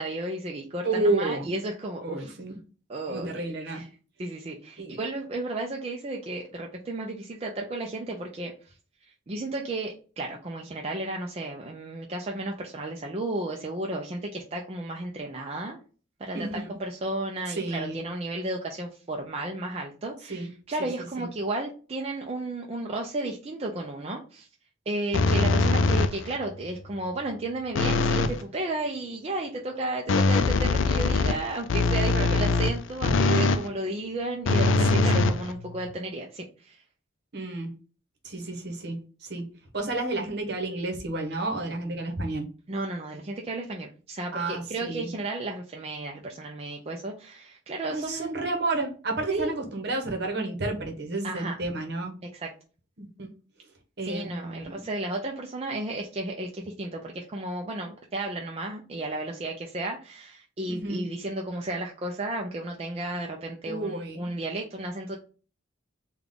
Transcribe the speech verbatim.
adiós y se y cortan nomás, y Uh, eso es como, uy, uff, sí. Oh, oh. terrible, ¿no? Sí, sí, sí. Y Igual es es verdad eso que dice de que de repente es más difícil tratar con la gente porque yo siento que, claro, como en general era, no sé, en mi caso al menos personal de salud, de seguro, gente que está como más entrenada para tratar con ujú, personas y claro, tiene sí, un nivel de educación formal más alto. sí, Claro, sí, ellos sí, como que sí. igual tienen un, un roce distinto con uno, eh, que la persona que, que, claro, es como, bueno, entiéndeme bien, si es tu pega y ya, y te toca, te toca entender lo que yo diga, aunque sea distinto el acento, aunque sea como lo digan, y de repente, Sí, claro, sí. como un poco de altanería, sí. Mm, sí, sí, sí, sí, sí. Vos hablas de la gente que habla inglés igual, ¿no? O de la gente que habla español. No, no, no, de la gente que habla español. O sea, Ah, porque creo que en sí. general las enfermeras, el personal médico, eso, claro, Ay, son re son, amor. Aparte están sí, acostumbrados a tratar con intérpretes, ese es el ajá, tema, ¿no? exacto. Ujú. Sí, no, el Em, roce de las otras personas es, es que es el que es distinto, porque es como, bueno, te hablan nomás y a la velocidad que sea y, y ujú. diciendo cómo sean las cosas, aunque uno tenga de repente un, Uy, un dialecto, un acento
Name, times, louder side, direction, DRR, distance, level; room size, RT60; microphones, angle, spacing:
voice 1, 0.0-2.4 2.9-3.3 3.7-3.9 4.2-8.5 9.3-15.8 16.2-16.5 16.8-24.5 24.9-36.8 42.7-48.3 49.3-49.5 51.2-51.5 52.3-52.5 54.1-65.2, right 2 dB, 30° right, 0 dB, 0.4 m, -33 dB
voice 2, 0.8-1.5 2.0-2.6 3.1-3.8 4.8-5.0 16.3-16.7 17.5-18.1 20.3-20.5 20.8-21.3 32.1-32.4 34.9-35.3 37.3-37.7 38.2-39.4 39.7-42.5 44.3-45.1 47.9-52.2 53.0-53.3 54.0-54.9 60.7-61.1 63.6-64.3, right 2 dB, 60° right, 3 dB, 0.9 m, -31 dB
sound 1, 25.1-26.4 27.8-28.4 30.1-33.7 34.5-35.9, left 3 dB, 80° left, 0.4 m, -23 dB
3.6 x 2.3 x 3.6 m, 0.37 s
head